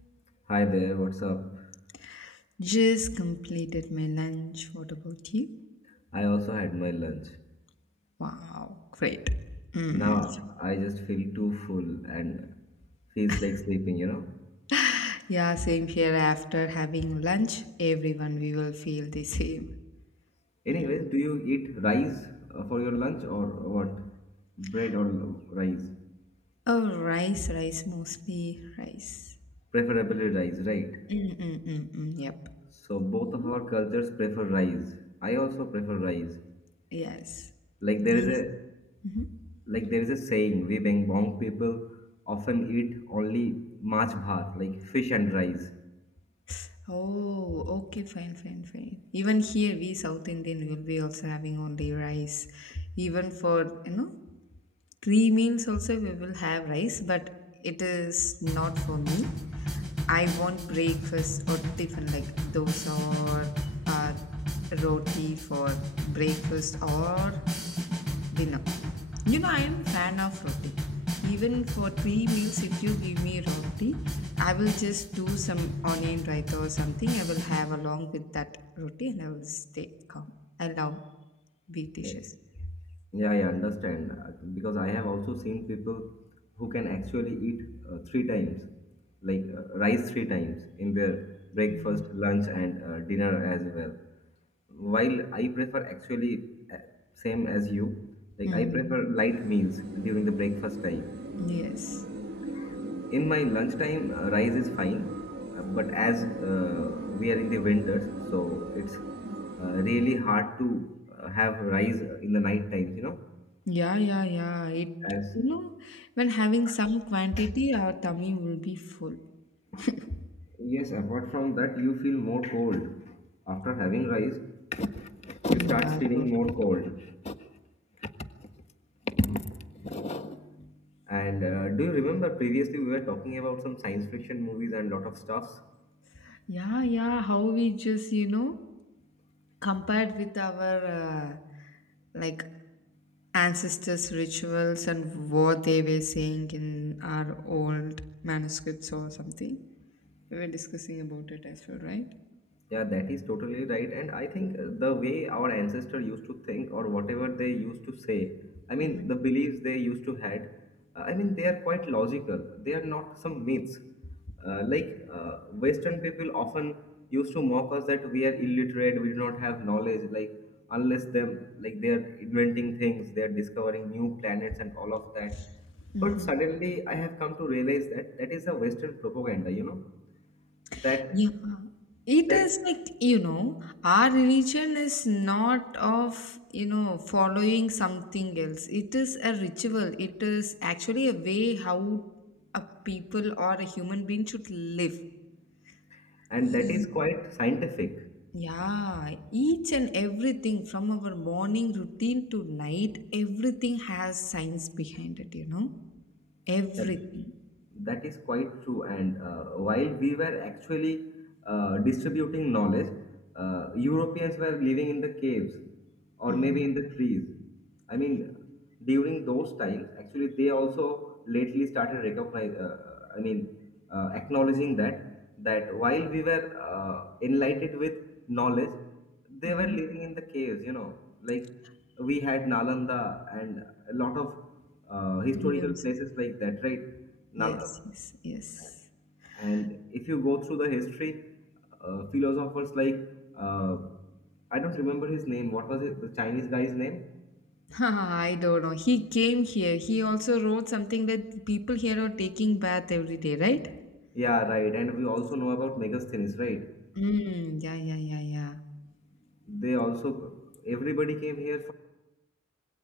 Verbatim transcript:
Hi there, what's up? Just completed my lunch. What about you? I also had my lunch. Wow, great. Mm. Now I just feel too full and feels like sleeping, you know? Yeah, same here. After having lunch, everyone we will feel the same. Anyways, do you eat rice uh, for your lunch or what? Bread or rice? Oh, rice, rice, mostly rice. Preferably rice, right? Mm-mm-mm-mm, yep. So both of our cultures prefer rice. I also prefer rice. Yes. Like there is Yes. a like there is a saying, we Bengali people often eat only mach bhat, like fish and rice. Oh, okay, fine, fine, fine. Even here, we South Indian will be also having only rice. Even for, you know, three meals also we will have rice, but it is not for me. I want breakfast or tiffin like dosa or uh, roti for breakfast or dinner. You know, I am fan of roti. Even for three meals, if you give me roti, I will just do some onion raita or something. I will have along with that roti and I will stay calm. I love wheat dishes. Yeah, I understand uh, because I have also seen people who can actually eat uh, three times, like uh, rice three times in their breakfast, lunch, and uh, dinner as well. While I prefer actually uh, same as you, like I prefer Hmm. light meals during the breakfast time. Yes. In my lunchtime, uh, rice is fine, uh, but as uh, we are in the winters, so it's uh, really hard to uh, have rice in the night times, you know, Yeah, yeah, yeah. It, as you know, when having some quantity, our tummy will be full. yes, apart from that, you feel more cold. After having rice, you start Yeah, feeling more totally. cold. And uh, do you remember previously we were talking about some science fiction movies and lot of stuffs? Yeah, yeah. How we just, you know, compared with our uh, like ancestors' rituals and what they were saying in our old manuscripts or something. We were discussing about it as well, right? Yeah, that is totally right. And I think uh, the way our ancestor used to think or whatever they used to say, I mean, the beliefs they used to had, uh, I mean, they are quite logical. They are not some myths. Uh, like uh, Western people often used to mock us that we are illiterate, we do not have knowledge. Like unless them, like they are inventing things, they are discovering new planets and all of that. But suddenly, I have come to realize that that is a Western propaganda. You know Yeah. that It is that like, you know, our religion is not of, you know, following something else. It is a ritual. It is actually a way how a people or a human being should live. and that is quite scientific. Yeah, each and everything from our morning routine to night, everything has science behind it, you know? That, Everything. that is quite true. And uh, while we were actually uh, distributing knowledge, uh, Europeans were living in the caves or maybe in the trees. I mean, during those times, actually, they also lately started recognize. Uh, I mean, uh, acknowledging that that while we were uh, enlightened with knowledge, they were living in the caves. You know, like we had Nalanda and a lot of uh, historical Yes, places like that, right? yes, Nal- yes, yes. and if you go through the history, uh, philosophers like uh, I don't remember his name. What was it? The Chinese guy's name? I don't know. He came here. He also wrote something that people here are taking bath every day, right? Yeah, right. And we also know about Megasthenes, right? Mm, yeah, yeah, yeah, yeah. They also everybody came here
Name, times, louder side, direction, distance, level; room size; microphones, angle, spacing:
voice 1, 0.5-1.7 6.1-7.3 9.9-12.5 13.2-14.3 20.6-24.0 24.6-26.0 29.7-31.0 32.9-36.3 37.8-38.6 39.7-42.0 42.3-45.7 82.0-82.2 83.1-86.1 86.6-88.7 89.2-93.9 94.7-96.9 97.2-98.1 98.4-101.1 102.5-102.7 103.1-105.2 105.5-109.0 109.6-113.2 115.0-115.3 116.6-116.7 117.4-117.5 119.7-119.9 120.6-123.2 123.5-127.3 128.0-128.1 129.1-129.4 129.7-130.7 131.1-135.5 152.7-158.4 158.7-160.5 160.9-163.8 164.4-166.8 167.1-170.3 170.7-175.4 176.0-179.8 180.8-181.1 182.3-182.4 196.3-198.0 206.8-206.9 207.7-211.1 211.4-213.0 213.3-215.5 216.2-217.3 217.9-218.3 218.8-223.5 223.9-225.0 225.4-228.7 229.3-231.0 231.2-231.5 232.0-234.4 234.9-236.9 237.3-237.7 238.6-238.7 239.3-241.2 241.8-243.1 243.4-243.9 244.5-247.1 254.1-256.7 259.5-260.4 260.6-261.7, left 1 dB, 35° left, 1.6 m, -29 dB
voice 2, 2.0-5.5 8.2-9.2 9.7-10.3 13.3-13.5 14.7-19.6 20.7-20.9 24.8-24.9 26.7-29.2 31.1-32.3 33.4-33.5 36.9-37.4 38.0-38.4 39.0-39.3 46.5-54.1 55.0-57.3 57.6-59.3 59.7-59.8 60.1-63.5 63.9-64.2 64.7-67.4 68.3-68.6 69.2-70.7 71.2-74.0 74.4-78.5 78.8-80.3 80.6-81.0 81.7-82.3 91.7-92.0 98.4-99.0 101.4-102.0 113.7-114.9 115.3-119.2 119.8-120.2 125.5-126.5 136.2-138.6 139.6-141.4 142.1-142.4 143.3-147.9 148.2-149.6 150.3-152.1 158.8-159.1 175.9-176.3 180.7-181.7 182.1-192.0 192.5-195.0 196.6-196.9 198.3-205.7 206.5-207.2 216.3-216.6 229.4-229.8 235.3-235.8 237.4-237.6 238.2-238.4 239.4-239.5 247.7-253.7 257.0-258.6, left 3 dB, 85° left, 1.6 m, -29 dB
sound 1, 58.5-77.6, equal, 5° right, 6.6 m, -33 dB
sound 2, 99.2-110.2, right 1 dB, 55° right, 2.0 m, -38 dB
26.5 x 25.5 x 8.8 m
head